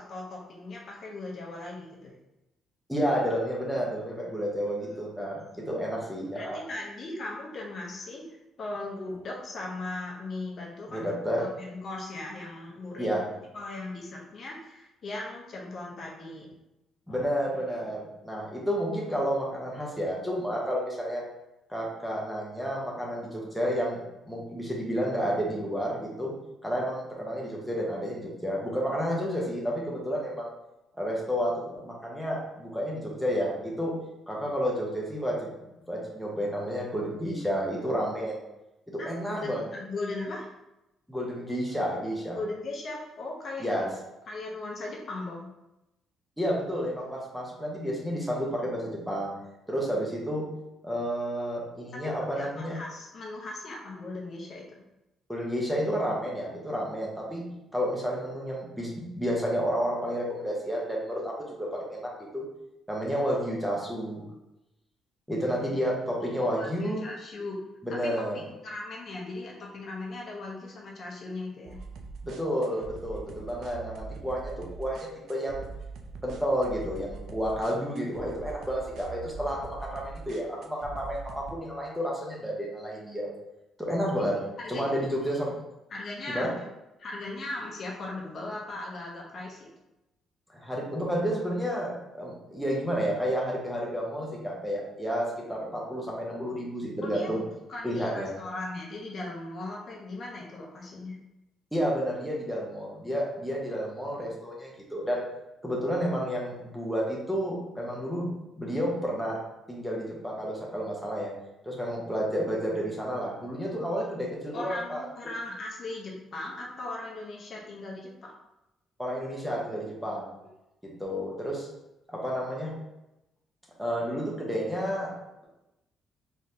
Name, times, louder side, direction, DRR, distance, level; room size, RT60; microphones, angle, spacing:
voice 1, 0.0-2.1 4.3-4.4 4.9-5.0 6.3-8.3 8.6-11.1 11.4-13.2 13.5-16.5 17.1-17.3 17.7-17.8 39.0-40.5 42.3-43.8 44.3-45.5 51.9-54.8 66.2-67.6 67.9-71.8 84.6-85.1 85.9-86.5 87.0-89.7 97.0-97.3 97.7-101.2 113.9-118.4, left 2 dB, 40° left, -2 dB, 0.8 m, -38 dB
voice 2, 2.9-6.6 10.9-11.4 13.0-13.2 17.1-21.2 21.7-26.3 26.6-30.5 31.0-33.9 34.3-35.5 35.9-38.4 38.9-39.6 41.1-42.4 43.6-43.9 46.4-49.3 49.7-50.4 50.8-52.7 55.3-57.4 57.7-62.4 62.9-64.2 65.3-67.0 67.8-68.4 72.2-74.4 74.8-75.6 76.2-83.3 83.8-84.4 84.7-85.5 86.3-86.5 90.5-97.4 97.8-98.3 101.7-105.2 105.6-108.3 108.5-109.4 109.7-111.3 111.7-115.0 119.0-120.3 120.8-121.7 122.1-122.7 123.8-125.1, equal, ahead, -4 dB, 0.8 m, -31 dB
sound 1, 71.7-81.6, right 3 dB, 60° right, 0.4 m, -43 dB
3.8 x 3.1 x 2.7 m, 0.92 s
cardioid pair, 140°, 0 cm